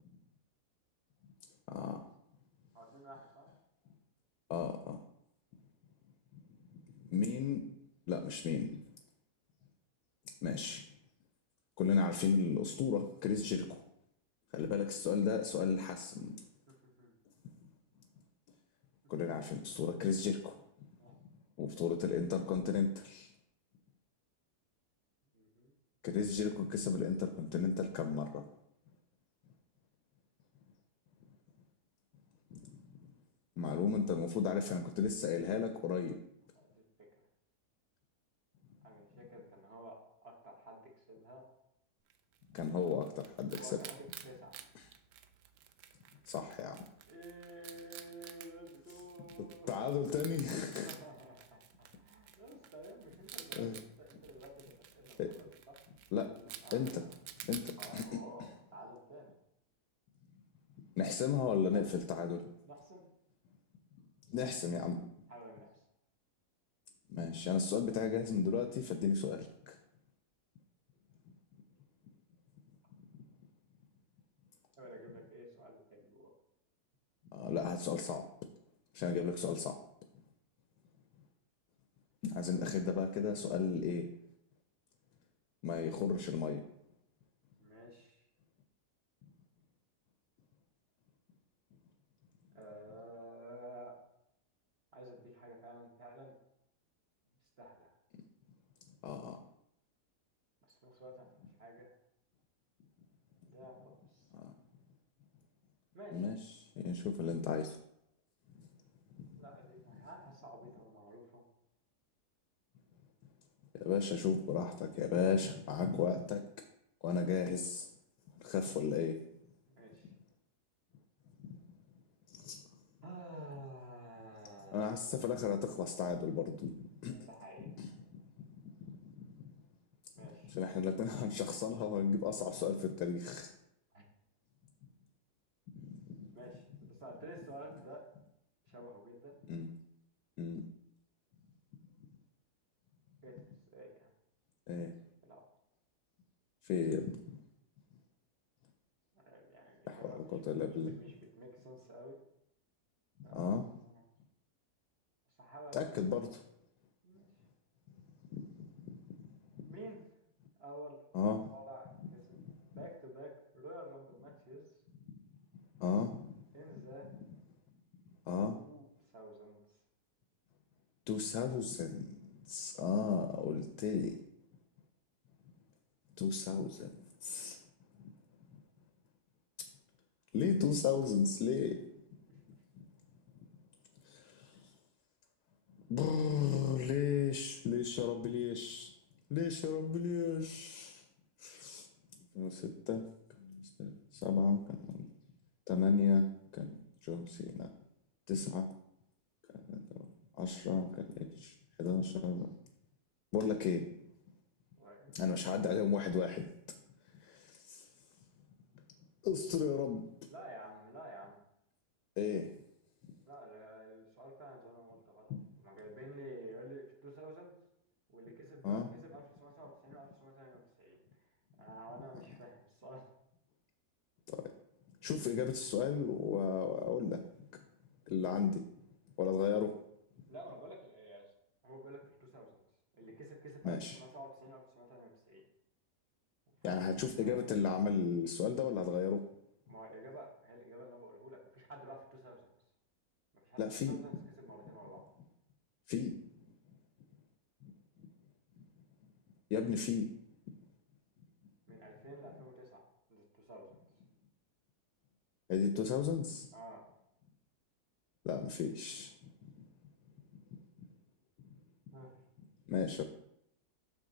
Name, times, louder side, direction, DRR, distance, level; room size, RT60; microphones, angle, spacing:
voice 1, 1.7-2.0 4.5-5.0 7.1-7.6 8.1-8.8 10.4-10.9 11.8-13.8 14.5-16.4 19.1-20.6 21.6-23.3 26.0-28.4 32.5-33.1 33.6-36.2 42.5-43.7 44.8-44.9 46.3-46.8 49.7-50.9 53.6-53.8 55.2-55.3 56.1-56.3 56.7-57.0 57.4-58.5 60.8-62.4 64.3-65.0 67.1-69.8 73.1-73.2 77.3-78.3 78.9-79.8 82.2-84.1 85.6-86.6 99.0-99.4 104.3-104.5 106.1-107.8 109.2-109.4 113.7-116.4 117.0-117.9 118.4-119.2 122.3-122.6 124.7-126.8 127.0-127.3 127.8-127.9 128.8-129.4 130.2-133.6 135.7-136.3 139.5-139.7 140.4-140.6 144.7-144.9 146.6-147.2 149.9-151.0 153.3-153.6 155.7-156.4 158.3-159.3 159.6-159.7 161.1-161.5 165.1-165.2 165.8-166.3 168.3-168.6 171.1-174.2 176.2-177.6 178.0-178.1 180.3-181.8 182.7-182.8 184.0-184.7 185.9-188.9 189.3-191.0 191.4-191.9 192.3-193.1 193.4-195.1 195.7-197.7 198.3-198.7 199.5-199.8 200.4-202.5 203.3-203.9 205.1-206.5 207.2-207.9 209.2-210.0 212.2-212.5 215.3-215.4 218.6-218.9 224.3-224.5 225.0-227.2 228.1-228.6 229.2-229.8 233.6-234.0 236.6-239.3 243.6-244.0 245.9-246.2 248.6-248.7 249.5-250.1 255.5-256.5 258.2-259.1 259.6-259.7 262.7-263.0, left 6 dB, 80° left, 7 dB, 1.2 m, -35 dB
voice 2, 2.7-3.5 14.8-14.9 16.8-17.2 21.0-21.2 25.3-25.7 36.5-36.8 38.8-41.4 42.8-43.2 43.5-44.5 47.0-49.7 50.3-50.4 50.7-53.7 54.0-55.7 56.1-57.1 57.8-59.3 61.7-61.9 62.7-63.1 65.3-65.8 74.8-76.3 87.5-88.2 92.5-93.9 94.9-96.4 97.6-97.9 100.6-101.3 101.6-101.9 103.5-104.3 105.9-106.3 109.3-111.4 119.7-120.1 123.0-125.3 127.1-127.7 130.1-130.5 133.9-134.1 136.3-138.0 138.6-139.5 143.2-143.3 143.7-144.1 145.2-145.4 149.3-150.3 150.9-152.2 153.2-153.5 153.8-154.0 155.3-155.8 157.0-157.3 159.7-160.1 160.6-161.0 161.5-162.4 162.7-164.7 166.5-167.1 168.5-169.8 182.3-182.6 204.8-205.2 210.3-211.4 213.3-217.5 218.1-221.0 221.6-223.1 230.3-231.3 231.6-232.6 232.9-235.4 236.6-236.8 237.2-237.5 239.7-242.5 243.4-245.0 251.7-252.8 253.1-253.8 256.5-256.9 261.9-262.1, right 1 dB, 40° right, 0 dB, 1.2 m, -51 dB
Wild animals, 42.1-58.1, right 11 dB, 90° right, 1.2 m, -52 dB
6.3 x 6.2 x 3.9 m, 0.78 s
omnidirectional pair, 1.7 m